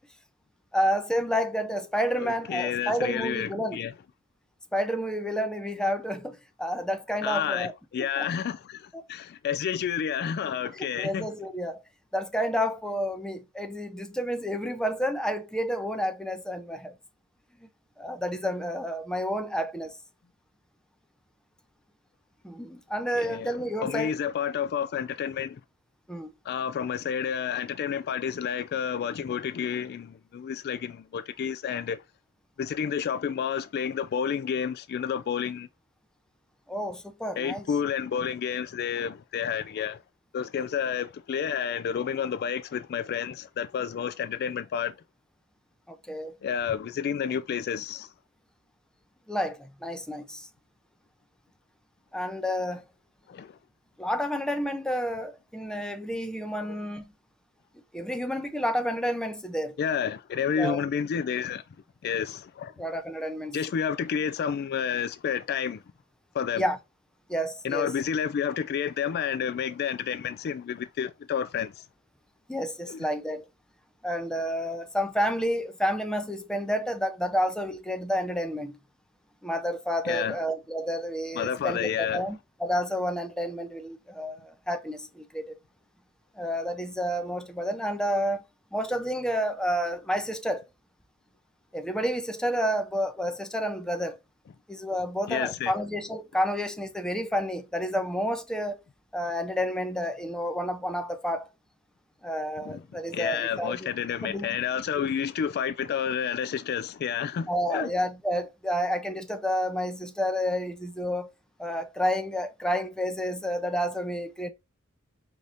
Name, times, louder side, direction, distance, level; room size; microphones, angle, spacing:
voice 1, 0.7-3.8 4.7-7.7 8.0-8.3 8.9-9.0 11.0-11.8 12.1-16.9 17.6-17.7 18.0-20.0 22.4-24.1 26.1-26.3 36.7-37.6 45.9-46.3 49.3-50.5 52.1-52.8 54.0-57.0 57.9-59.7 60.6-60.8 62.8-63.6 66.6-66.8 67.3-67.9 72.5-73.5 74.0-78.8 79.4-85.6 86.3-88.4 88.7-90.6 91.7-94.2 94.7-98.8 99.1-101.5 102.2-103.8 104.2-104.6 107.5-111.3 111.6-114.5, equal, 5° left, 0.6 m, -30 dB
voice 2, 2.2-3.9 7.2-11.3 23.2-25.6 26.4-32.0 32.6-35.7 37.4-40.0 40.3-45.0 46.4-48.1 53.3-53.6 56.6-56.8 59.8-61.6 62.0-62.7 63.5-65.8 66.3-66.6 67.6-71.9 72.9-73.1 80.0-80.4 81.3-82.2 95.3-95.7 102.6-102.8 103.1-107.9, left 8 dB, 45° left, 0.3 m, -30 dB
4.9 x 2.7 x 4.0 m
head